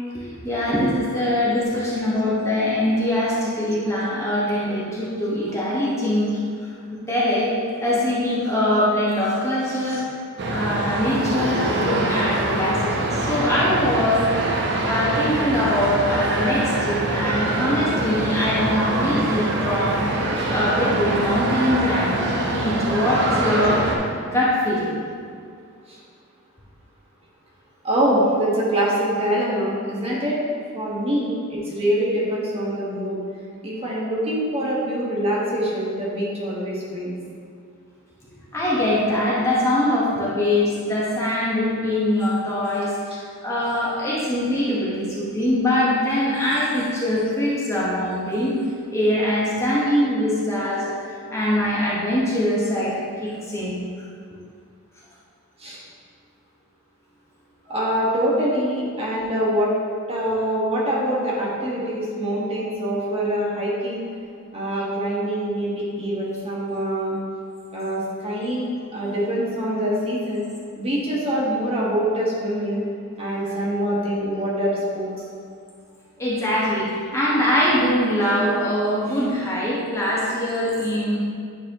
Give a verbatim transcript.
Yeah, this is the discussion about the enthusiastically plan a ten-day trip to Italy. Cinque a scenic uh, blend of culture, uh, nature, food, and classics. So I was uh, thinking about my next trip, and honestly, I am completely torn uh, between mountains and beach. What's your gut feeling? Oh, that's a classic dilemma, isn't it? For me, it really depends on the mood. If I'm looking for a pure relaxation, the beach always wins. I get that. The sound of the waves, the sand between your toes, uh, it's incredibly soothing. But then I picture crisp uh, mountain air and stunning vistas, and my adventurous side kicks in. Uh, totally. And uh, what uh, what about the activities mountains offer? Uh, hiking, uh, climbing, maybe even some uh, uh, skiing. Uh, depends on the season. Beaches are more about the swimming and sunbathing, water sports. Exactly. And I do love a good hike. Last year in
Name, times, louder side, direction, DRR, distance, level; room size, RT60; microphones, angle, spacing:
voice 1, 0.1-6.3 7.1-7.5 7.8-10.1 10.5-14.2 14.8-20.1 20.5-24.9 38.5-42.9 43.4-48.6 48.9-50.9 51.3-52.9 53.2-53.8 57.7-57.9 76.2-81.2, left 1 dB, 15° left, -8 dB, 1.1 m, -22 dB
sound 1, 10.4-24.0, right 2 dB, 55° right, 0.8 m, -24 dB
voice 2, 27.8-30.4 30.7-33.2 33.6-37.1 55.6-55.8 57.7-59.7 60.1-64.0 64.5-67.2 67.7-70.5 70.7-72.8 73.2-75.1, right 1 dB, 30° right, -6 dB, 1.3 m, -24 dB
9.1 x 4.2 x 2.9 m, 2.3 s
head